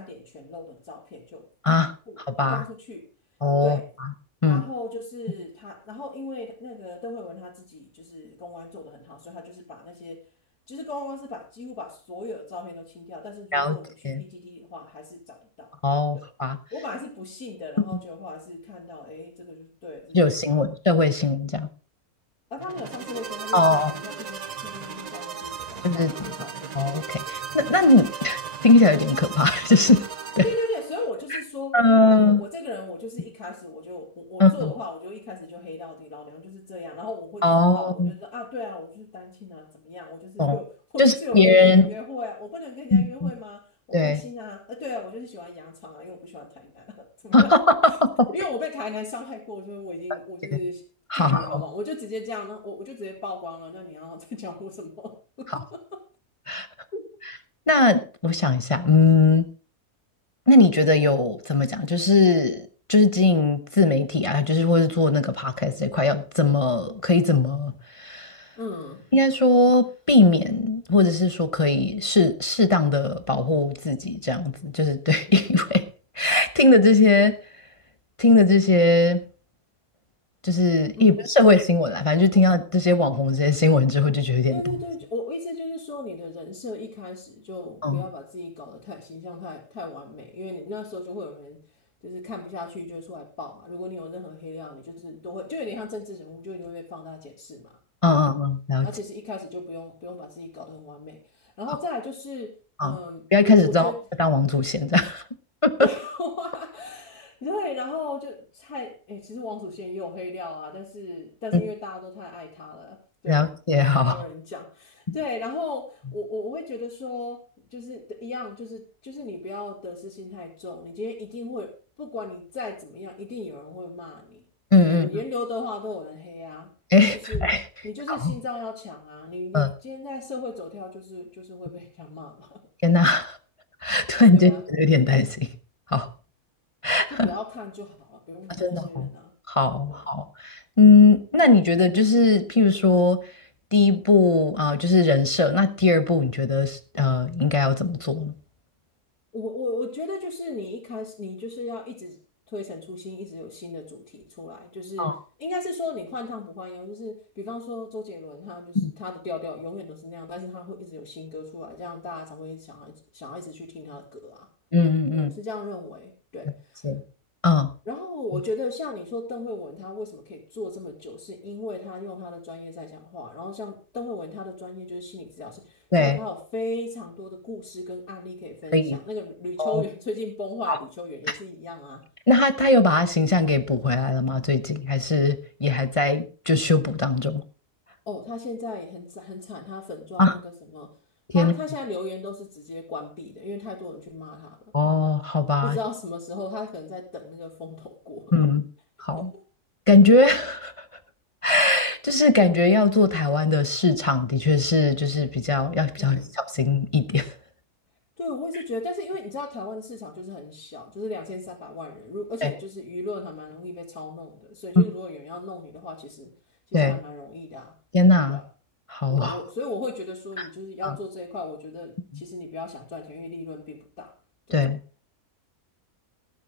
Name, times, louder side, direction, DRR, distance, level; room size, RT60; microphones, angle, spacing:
voice 1, 0.0-1.5 2.1-3.1 3.6-3.8 4.4-10.2 10.7-15.7 16.1-16.2 16.7-20.7 22.5-26.9 27.2-27.4 30.4-48.0 48.3-50.8 51.1-56.0 56.9-57.1 68.6-69.0 81.0-81.2 82.3-82.4 84.5-91.6 92.0-97.7 98.1-98.3 98.8-102.5 102.8-104.0 105.8-113.4 114.0-121.7 122.0-124.5 124.9-126.7 127.0-127.5 127.8-132.6 134.3-134.6 137.1-139.3 139.9-140.0 149.3-152.2 152.5-164.5 165.1-166.9 167.9-182.0 188.1-190.9 191.3-194.7 195.6-198.2 199.3-199.4 206.0-206.3 208.2-216.3 216.7-217.7 218.3-218.4 219.1-224.1 224.5-224.6, left 3 dB, 80° left, -4 dB, 2.8 m, -35 dB
voice 2, 2.3-2.6 3.4-3.8 4.4-4.6 13.5-13.8 14.0-14.2 15.8-16.6 17.8-17.9 20.1-21.7 23.5-23.9 25.8-26.3 26.7-30.0 30.4-30.5 31.3-31.4 31.7-32.4 34.4-34.7 37.4-38.1 40.4-40.6 41.0-41.9 42.9-43.3 43.9-44.2 47.3-47.6 48.0-48.3 50.1-50.2 51.1-51.6 56.5-56.7 57.7-59.5 60.5-68.4 69.1-75.8 76.2-77.3 78.2-79.2 80.4-84.6 87.8-88.0 98.0-98.9 102.8-103.0 103.3-103.9 104.2-105.2 105.6-105.9 111.5-111.6 113.3-114.2 115.1-115.2 124.7-125.1 126.9-127.6 128.1-128.3 129.5-129.7 132.8-133.3 133.8-135.5 135.9-136.1 136.8-137.3 138.6-139.1 139.5-143.2 143.7-148.3 155.0-155.2 158.8-158.9 164.7-165.3 166.8-167.0 167.4-167.7 175.9-176.2 178.7-179.0 179.6-179.8 180.7-180.8 182.3-187.4 190.2-190.3 191.3-191.5 194.7-195.8 198.3-198.6 199.0-199.3 199.9-200.8 201.4-207.3 212.4-212.5 214.8-214.9 216.7-217.0 217.9-218.4 218.9-219.4 220.4-220.5 220.8-220.9 224.5-224.8, left 3 dB, 30° left, 10 dB, 0.6 m, -19 dB
sound 1, 22.6-31.1, right 7 dB, 45° right, 0.5 m, -36 dB
19.0 x 7.6 x 3.8 m, 0.38 s
omnidirectional pair, 1.6 m